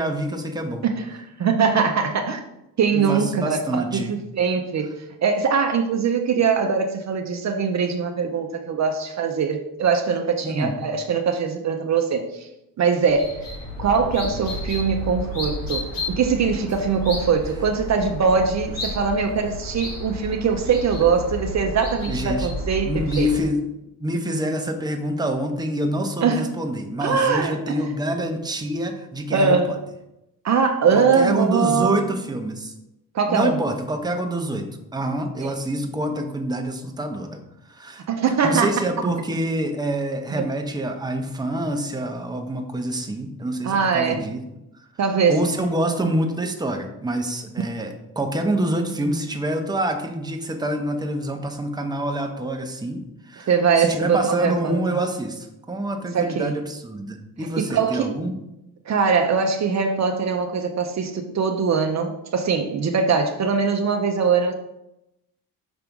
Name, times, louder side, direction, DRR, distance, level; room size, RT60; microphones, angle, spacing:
voice 1, 0.0-0.8 2.9-4.1 10.4-10.7 22.1-22.5 22.8-23.6 24.0-29.8 30.9-32.7 33.3-34.7 34.9-37.4 37.7-38.0 38.4-44.4 45.3-53.5 53.8-58.3, right 1 dB, 10° right, 4 dB, 0.9 m, -26 dB
voice 2, 0.8-2.4 2.8-12.5 12.8-13.4 13.8-23.3 26.2-26.5 27.0-27.8 29.3-29.7 30.4-32.0 33.1-33.6 35.4-35.5 38.1-38.7 39.0-39.1 40.3-40.5 43.6-44.3 45.0-45.4 53.5-55.0 56.1-56.6 57.6-58.1 58.9-64.5, right 5 dB, 50° right, 4 dB, 0.8 m, -22 dB
sound 1, 13.0-23.4, left 2 dB, 80° left, 2.3 m, -32 dB
6.0 x 3.3 x 5.3 m, 0.88 s
cardioid pair, 75°, 35 cm